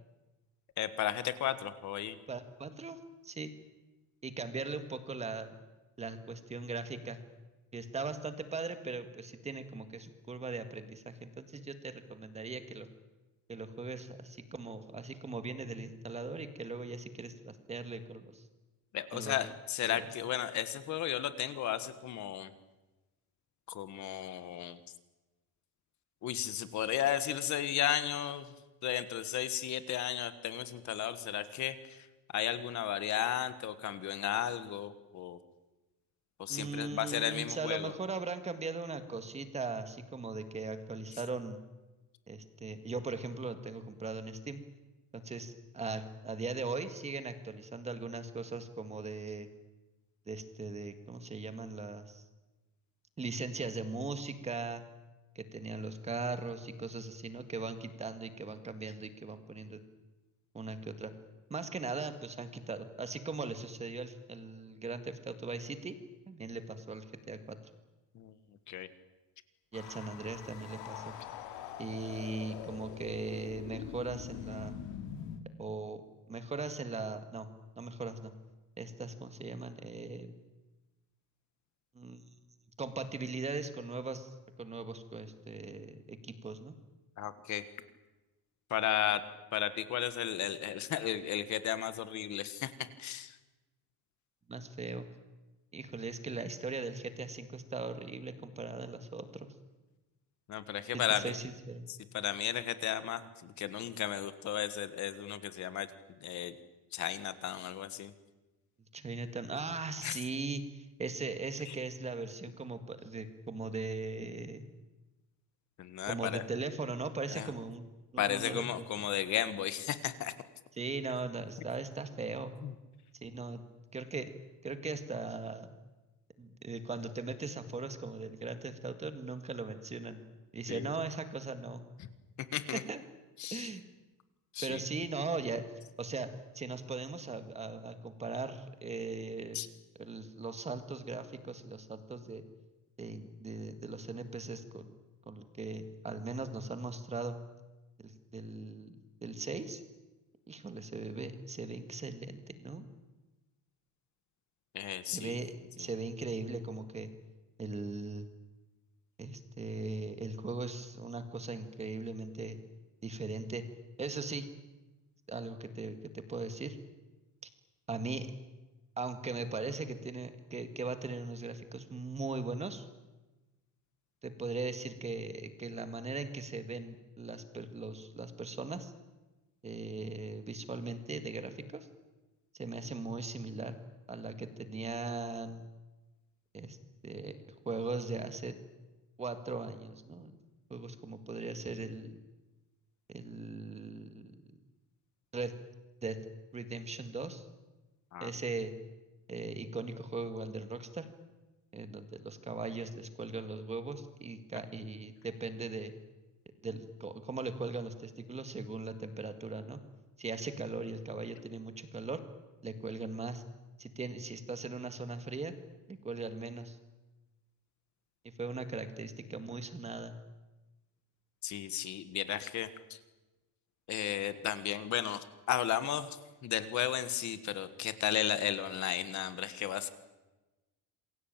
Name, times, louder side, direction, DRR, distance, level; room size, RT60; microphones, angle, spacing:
voice 1, 0.8-2.2 18.9-22.5 23.7-24.8 26.2-28.5 28.8-32.0 32.3-35.4 36.4-37.9 68.1-68.3 68.7-68.9 87.2-87.6 88.7-89.2 89.5-92.7 93.0-93.3 100.5-101.3 102.1-105.9 106.2-106.5 106.9-108.1 110.0-110.2 111.7-111.8 115.8-116.4 117.3-117.5 118.2-120.3 122.6-122.7 130.7-130.9 132.5-132.8 133.4-133.7 134.5-134.8 139.5-139.7 154.7-155.4 198.1-198.3 221.4-223.0 223.9-226.2 226.4-229.9, left 11 dB, 40° left, 14 dB, 1.6 m, -34 dB
voice 2, 2.3-3.5 4.2-5.6 6.0-7.2 7.7-12.9 13.5-18.4 19.1-19.4 19.8-20.1 36.5-41.6 42.3-44.6 45.1-49.5 50.3-52.2 53.2-54.8 55.4-59.8 60.5-61.1 61.5-66.0 66.3-67.6 69.7-71.2 71.8-74.8 75.6-76.0 76.3-77.5 77.8-78.3 78.8-80.4 82.0-82.2 82.8-84.3 84.6-86.8 94.5-95.1 95.7-99.5 101.1-101.9 108.9-114.7 116.1-119.1 120.8-122.5 123.2-123.6 123.9-124.3 124.6-125.7 126.4-130.2 130.5-131.8 132.7-133.0 133.5-133.8 134.6-135.7 136.0-139.7 140.0-142.4 143.0-144.9 145.3-147.4 148.0-149.8 150.5-152.9 155.1-157.1 157.6-158.3 159.2-162.6 163.0-163.7 164.0-164.5 165.3-166.8 167.9-168.3 169.0-172.9 174.2-178.9 179.6-181.9 182.5-183.7 184.1-185.7 186.5-186.8 187.0-187.4 187.7-188.6 189.2-190.4 190.7-192.2 193.1-194.5 195.3-195.5 196.0-196.2 196.5-197.5 198.2-198.7 199.3-201.1 201.7-205.9 206.6-209.8 210.2-212.2 212.6-213.4 213.8-215.5 215.9-216.8 218.2-220.1, right 3 dB, 15° right, 11 dB, 1.9 m, -39 dB
sound 1, 69.7-75.4, left 9 dB, 70° left, 2.9 m, -44 dB
28.0 x 22.0 x 9.0 m, 1.1 s
cardioid pair, 180°, 44 cm